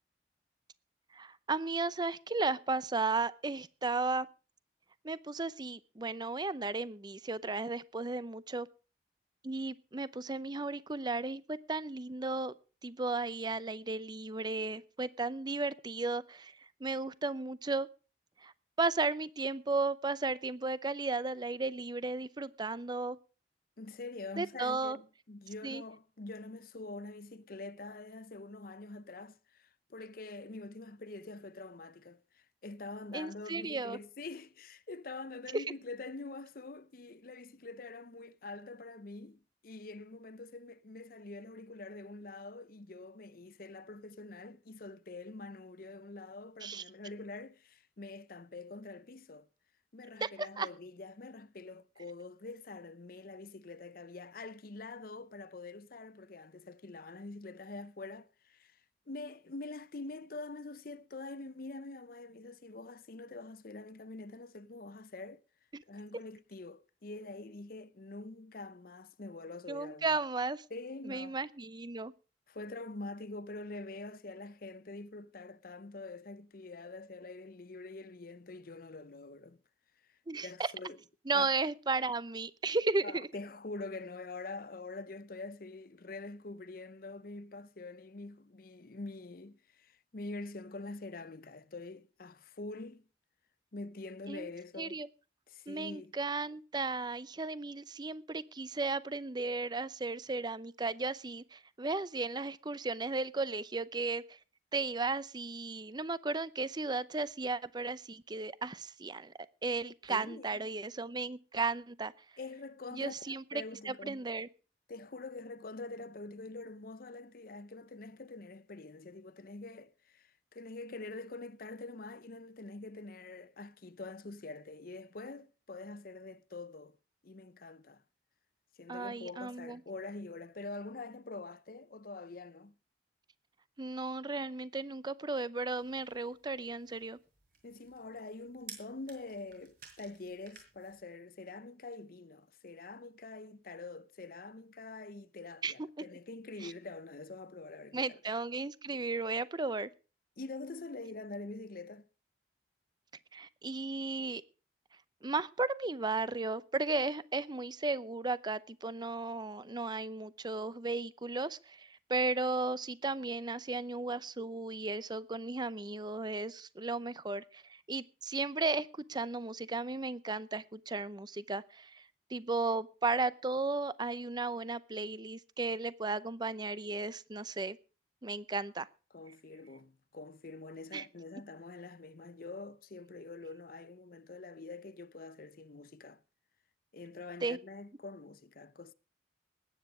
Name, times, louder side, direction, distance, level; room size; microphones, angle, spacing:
voice 1, 1.1-4.3 5.0-8.7 9.4-12.5 12.8-17.9 18.4-18.5 18.8-23.2 24.4-25.0 25.6-25.8 33.1-34.0 35.5-35.6 46.6-46.8 50.2-50.7 65.7-65.8 69.7-70.6 71.0-72.1 80.3-80.7 81.3-83.3 94.3-94.5 94.8-95.1 95.7-104.4 104.7-109.3 109.6-112.1 112.9-114.5 128.9-129.8 133.8-137.2 145.6-145.7 146.6-146.7 147.9-149.9 153.3-154.4 155.2-177.8 178.2-178.9 180.9-181.1 187.4-187.6, right 3 dB, 25° right, 0.6 m, -35 dB
voice 2, 23.8-49.5 49.9-65.4 65.8-70.2 70.7-71.4 72.5-79.6 80.1-81.0 81.3-81.5 83.0-93.1 93.7-95.0 95.5-96.1 110.1-110.7 112.4-114.2 114.9-127.0 127.2-128.0 128.8-132.7 137.6-148.2 150.4-152.1 179.1-186.2 186.9-188.9, left 3 dB, 50° left, 0.7 m, -45 dB
sound 1, 135.7-141.0, right 6 dB, 50° right, 5.8 m, -56 dB
19.5 x 9.8 x 5.0 m
head